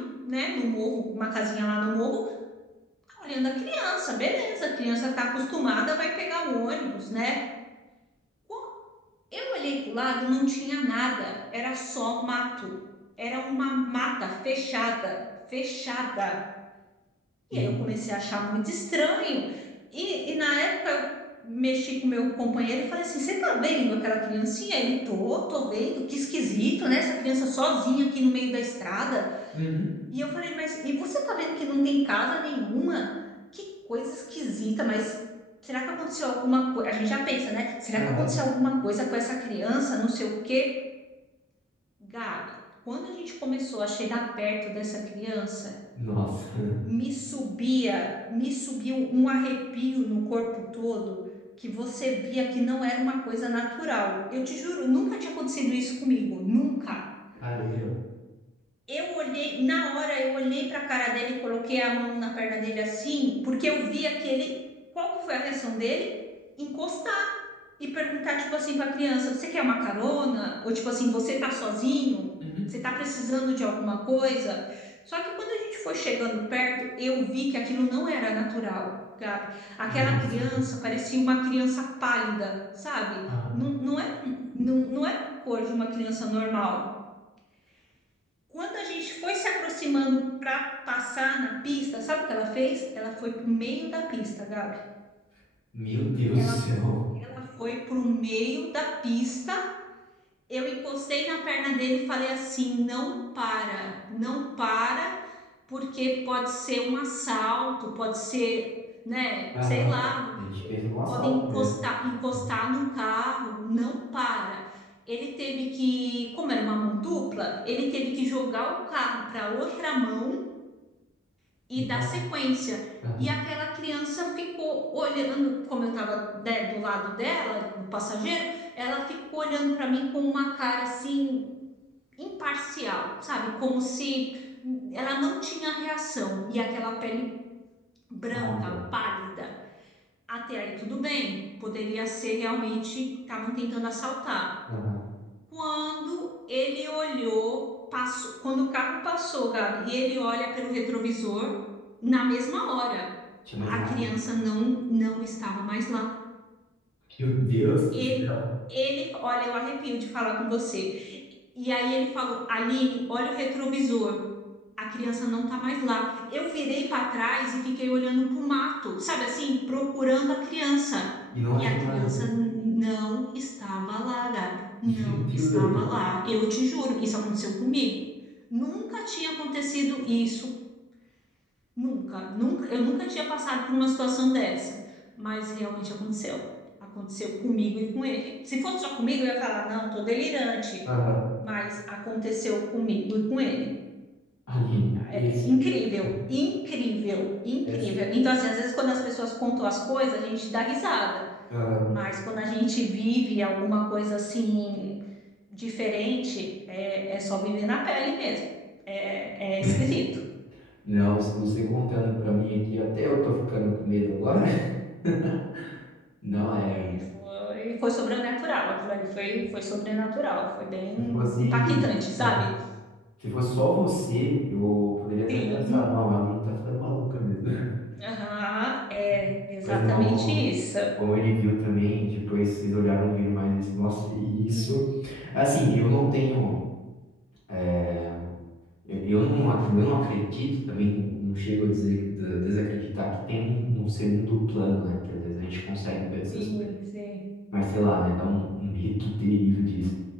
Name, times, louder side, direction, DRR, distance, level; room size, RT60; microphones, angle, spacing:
voice 1, 0.0-2.3 3.2-7.5 8.5-8.7 9.3-12.8 13.2-15.2 15.5-16.4 17.5-21.1 21.4-29.6 30.1-33.2 33.5-35.1 35.6-40.8 42.0-42.5 42.9-45.7 46.8-51.2 51.6-57.1 58.9-64.5 65.0-66.1 66.6-67.4 67.8-72.3 72.7-78.9 79.2-86.8 88.5-94.8 96.3-96.6 97.2-99.7 100.5-105.2 105.7-108.7 109.1-110.7 111.1-114.6 115.1-120.4 121.7-122.9 123.2-131.5 132.2-137.3 138.1-139.5 140.3-144.5 145.5-147.7 147.9-151.5 152.0-153.1 153.6-156.1 157.9-158.2 158.7-161.2 161.6-164.2 164.8-171.1 171.5-178.0 178.5-180.5 181.8-184.8 185.2-186.5 186.8-190.8 191.4-193.7 194.7-201.2 201.8-205.0 205.5-208.4 208.9-210.1 216.7-222.5 225.3-225.9 228.0-230.9 234.5-234.7 246.3-247.2, equal, ahead, -4 dB, 0.4 m, -29 dB
voice 2, 29.5-29.9 37.9-38.3 45.9-46.8 57.4-57.9 72.4-72.7 79.9-80.5 83.3-83.5 95.7-97.0 109.5-109.9 110.4-111.7 121.7-122.1 123.0-123.3 138.3-138.8 144.7-145.0 153.5-154.0 157.2-158.4 171.3-172.1 174.8-175.9 190.8-191.2 194.5-195.5 196.0-196.1 197.6-197.8 201.5-201.9 209.6-209.8 210.8-214.7 215.0-215.8 216.2-217.0 221.0-221.8 222.2-222.3 223.2-227.7 229.1-229.2 229.6-230.4 231.0-236.6 237.5-238.3 238.9-246.5 247.5-249.9, equal, 90° left, -8 dB, 1.4 m, -26 dB
3.1 x 2.4 x 2.8 m, 1.1 s
head